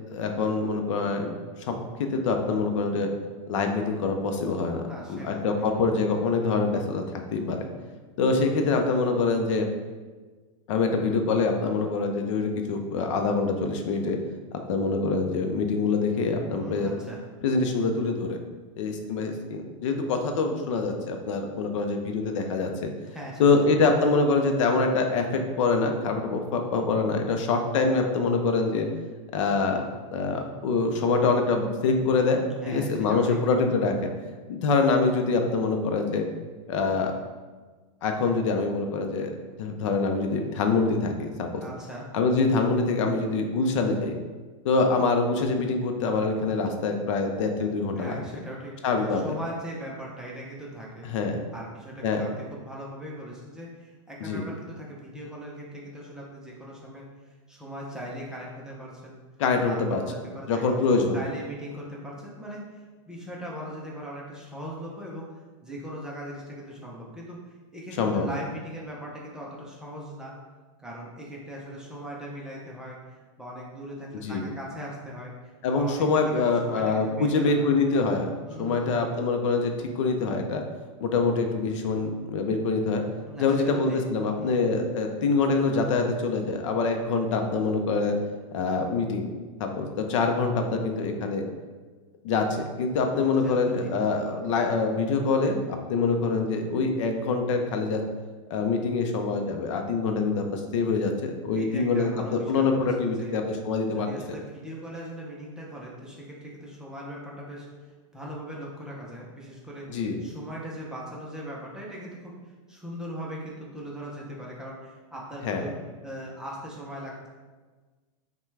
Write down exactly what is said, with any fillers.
এখন মনে করেন সব ক্ষেত্রে তো আপনার মনে করেন যে লাইভ মিটিং করা পসিবল হয় না। না উম সেটা একটা তো ঠিক। কর্পোরেট জায়গায় অনেক ধরনের ব্যস্ততা থাকতেই পারে। তো সেই ক্ষেত্রে আপনার মনে করেন যে আমি একটা ভিডিও কলে আপনার মনে করেন যে জরুরি কিছু আ আধা ঘন্টা চল্লিশ মিনিটে আপনার মনে করেন যে মিটিং গুলো দেখে আপনার প্রে আচ্ছা। প্রেজেন্টেশন গুলো তুলে ধরে এই স্ক্রিন বাই স্ক্রিন যেহেতু কথা তো শোনা যাচ্ছে আপনার মনে করেন যে ভিডিওতে দেখা যাচ্ছে। হ্যাঁ, তো সেটা তো এটা ঠিক। আপনার মনে করেন যে তেমন একটা ইফেক্ট পড়ে না, খারাপ প্রভাব প পড়ে না। এটা শর্ট টাইমে আপনি মনে করেন যে আ আ ও সময়টা অনেকটা সেভ করে দেয়। ঠিক হ্যাঁ, আছে? সেটাও মানুষের ঠিক। প্রোডাক্টিভিটি রাখে। ধরেন আমি যদি আপনি মনে করেন যে আ এখন যদি আমি মনে করেন যে ধ ধরেন আমি যদি ধানমন্ডি থাকি সাপোজ। আচ্ছা। আমি যদি ধানমন্ডি থেকে আমি যদি গুলশানে যাই, তো আমার গুলশানে মিটিং করতে আমার এখানে রাস্তায় প্রায় দেড় থেকে দুই ঘন্টা হ্যাঁ, লাগবে। সেটাও ঠিক। মানে স্বাভাবিকভাবে। সময়ের যে ব্যাপারটা এটা কিন্তু থাকে। হ্যাঁ, আর বিষয়টা হ্যাঁ, কিন্তু আপনি খুব ভালোভাবেই বলেছেন যে, একটা জি। ব্যাপার কিন্তু থাকে ভিডিও কলের ক্ষেত্রে কিন্তু আসলে আপনি যেকোনো সময় সময় চাইলেই কানেক্ট হতে পারছেন। কানেক্ট হতে তারপর পারছে। হতে পারে যে যখন প্রয়োজন। চাইলেই মিটিং করতে পারছেন। মানে বিষয়টা বলা যেতে পারে অনেকটা সহজলভ্য এবং যেকোনো জায়গায় জিনিসটা কিন্তু সম্ভব। কিন্তু এক্ষেত্রে কিন্তু সম্ভব। লাইভ মিটিং এর ব্যাপারটা কিন্তু অতটা সহজ না। কারণ এক্ষেত্রে আসলে সময়টা মিলাইতে হয় বা অনেক দূরে থাকলে জি। তাকে কাছে আসতে হয়। বা এবং সময় অনেকজনই আ কিন্তু আ সময়টা কিন্তু খুঁজে বের মিলাতে করে নিতে হয়। হুম, সময়টা আপনি মনে করেন যে ঠিক করে নিতে হয় একটা মোটামুটি একটু বেশি সময় আ বের করে নিতে হয়। না যেমন যেটা সেটা ঠিক। বলতেছিলাম আপনি অ্যা তিন ঘন্টা কিন্তু যাতায়াতে চলে যায়। আবার এক ঘন্টা আপনার মনে করেন আ মিটিং সাপোজ। তো চার ঘন্টা আপনার কিন্তু এখানে যাচ্ছে। কিন্তু আপনি মনে সেটা করেন তো ঠিক। আ লাই আ ভিডিও কলে আপনি মনে করেন যে ওই এক ঘন্টার খালি জাস্ট আ মিটিং এর সময় যাবে। আর তিন ঘন্টা কিন্তু আপনার সেভ হয়ে যাচ্ছে। ওই এটা তিন একটা ঘন্টা কিন্তু ভালো আপনার বিষয় অন্যান্য বলেছেন প্রোডাক্টিভিটি যে, তে আপনি সময় দিতে যদি পারতেছেন। আসলে ভিডিও কলে আসলে মিটিংটা করেন, তো সেক্ষেত্রে কিন্তু সময়ের ব্যাপারটা বেশ ভালোভাবে লক্ষ্য রাখা যায়। বিশেষ করে জি, সময়টা যে বাঁচানোর যে ব্যাপারটা, এটা কিন্তু খুব সুন্দরভাবে কিন্তু তুলে ধরা যেতে পারে। কারণ আপনার হ্যাঁ, কিন্তু আ আসতে সময় লাগ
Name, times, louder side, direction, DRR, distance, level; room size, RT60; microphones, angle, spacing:
voice 1, 0.1-1.3 1.6-3.1 3.5-7.0 7.3-7.6 8.2-9.7 10.7-14.2 14.5-16.9 17.4-18.4 18.8-22.9 23.4-28.9 29.3-29.8 30.1-32.4 32.7-34.1 34.5-36.2 36.7-37.1 38.0-39.3 39.6-41.6 42.1-44.1 44.6-48.2 48.8-49.2 51.0-51.4 52.0-52.2 54.2-54.4 59.4-60.0 60.5-61.2 68.0-68.3 74.2-74.4 75.6-78.3 78.6-80.6 81.0-83.0 83.4-88.2 88.5-89.3 89.6-91.4 92.2-98.0 98.5-104.1 109.9-110.2 115.4-115.7, left 4 dB, 65° left, 4 dB, 0.6 m, -25 dB
voice 2, 4.8-5.7 16.5-17.2 23.1-23.6 32.6-33.4 41.6-42.0 48.0-51.1 51.5-59.2 59.7-62.6 63.1-70.3 70.8-76.0 76.3-77.7 78.4-79.0 83.3-84.0 84.3-84.7 93.1-93.9 101.5-103.3 103.9-107.7 108.1-115.7 116.0-117.3, equal, 5° right, -4 dB, 0.5 m, -40 dB
5.6 x 2.2 x 3.3 m, 1.3 s
supercardioid pair, 155°, 17 cm